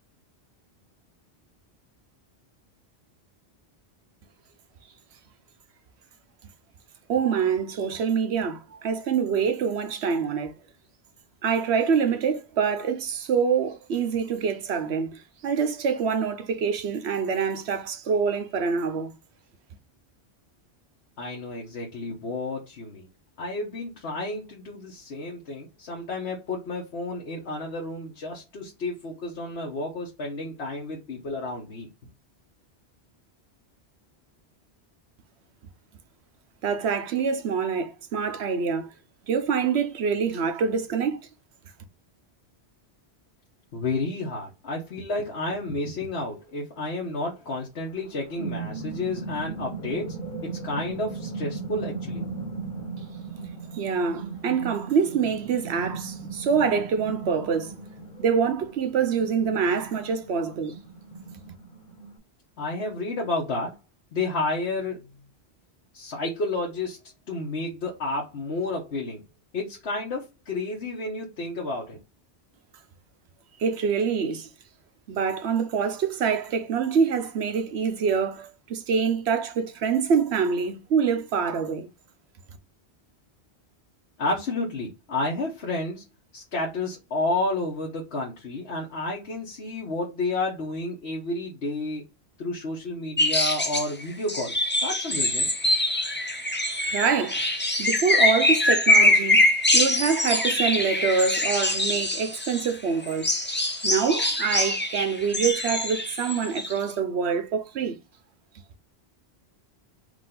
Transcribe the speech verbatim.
Oh man, social media. I spend way too much time on it. I try to limit it, but it's so easy to get sucked in. I'll just check one notification and then I'm stuck scrolling for an hour. I know exactly what you mean. I have been trying to do the same thing. Sometimes I put my phone in another room just to stay focused on my work or spending time with people around me. That's actually a small i- smart idea. Do you find it really hard to disconnect? Very hard. I feel like I am missing out if I am not constantly checking messages and updates. It's kind of stressful actually. Yeah, and companies make these apps so addictive on purpose. They want to keep us using them as much as possible. I have read about that. They hire psychologists to make the app more appealing. It's kind of crazy when you think about it. It really is. But on the positive side, technology has made it easier to stay in touch with friends and family who live far away. Absolutely. I have friends scatters all over the country and I can see what they are doing every day through social media or video calls. That's amazing. Right. Before all this technology, you would have had to send letters or make expensive phone calls. Now I can video chat with someone across the world for free.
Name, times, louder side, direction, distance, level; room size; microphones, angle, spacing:
voice 1, 7.1-10.5 11.4-19.1 36.6-38.9 39.3-41.2 53.7-57.7 58.2-60.8 73.6-74.5 75.1-81.9 96.9-97.4 97.8-99.5 99.7-103.4 103.8-108.0, right 6 dB, 75° right, 1.0 m, -25 dB
voice 2, 21.2-23.1 23.4-31.9 43.7-50.2 50.4-52.2 62.6-63.8 64.1-65.0 65.9-67.0 67.3-69.2 69.5-72.0 84.2-86.0 86.3-92.1 92.4-94.5 94.8-95.5, left 2 dB, 75° left, 1.3 m, -31 dB
sound 1, 47.9-62.2, right 4 dB, 50° left, 1.2 m, -37 dB
sound 2, 93.2-93.9 94.3-102.7 103.0-106.8, left 2 dB, 15° left, 0.5 m, -23 dB
5.0 x 2.5 x 3.8 m
omnidirectional pair, 1.1 m